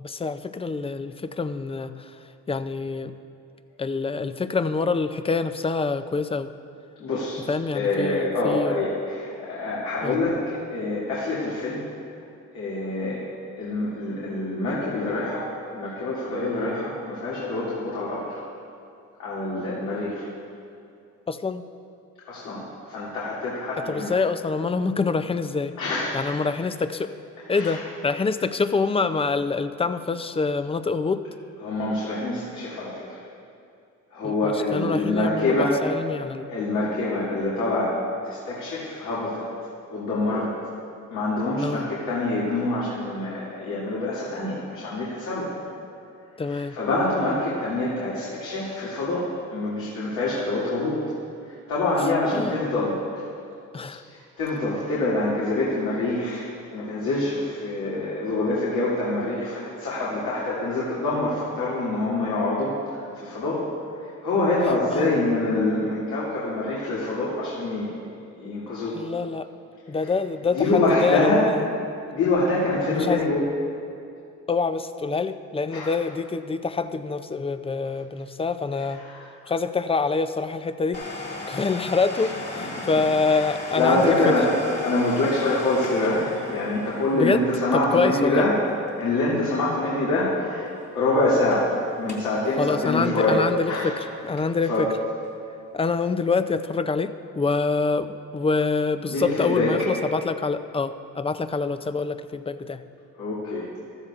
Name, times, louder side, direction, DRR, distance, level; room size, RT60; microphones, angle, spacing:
voice 1, 0.0-2.1 2.5-3.1 3.8-6.5 7.5-8.8 10.0-10.2 21.3-21.6 23.9-25.7 26.1-27.1 27.5-31.2 34.2-36.5 41.6-41.9 46.4-46.8 52.3-52.6 53.7-54.0 64.9-65.2 68.9-69.5 69.9-71.6 72.9-73.3 74.5-79.0 79.5-81.0 81.5-84.3 87.1-87.4 87.7-88.4 92.6-94.9 95.7-102.8, left 4 dB, 20° left, 11 dB, 0.4 m, -26 dB
voice 2, 7.0-7.4 7.7-11.8 12.5-13.2 13.6-18.4 19.2-20.3 22.3-22.6 22.9-24.2 25.8-26.1 27.5-27.8 31.6-33.2 34.1-35.8 36.5-37.9 38.2-39.4 39.9-40.5 41.1-45.6 46.5-51.0 51.5-53.0 54.1-63.6 64.2-68.0 68.3-69.0 70.5-71.4 72.1-73.4 75.7-75.9 78.9-79.3 82.1-82.3 82.6-82.9 83.2-83.5 83.8-84.5 84.8-88.5 89.0-91.6 92.0-93.4 93.6-93.9 94.7-94.9 99.1-99.7 103.2-103.7, left 2 dB, 80° left, -8 dB, 2.5 m, -25 dB
Domestic sounds home sounds, 80.9-90.4 90.6-90.7 91.3-91.7 92.0-92.4 92.7-94.8 95.2-95.3 96.0-96.1, left 2 dB, 35° left, 2.1 m, -37 dB
14.5 x 13.0 x 2.5 m, 2.5 s
cardioid pair, 90°, 30 cm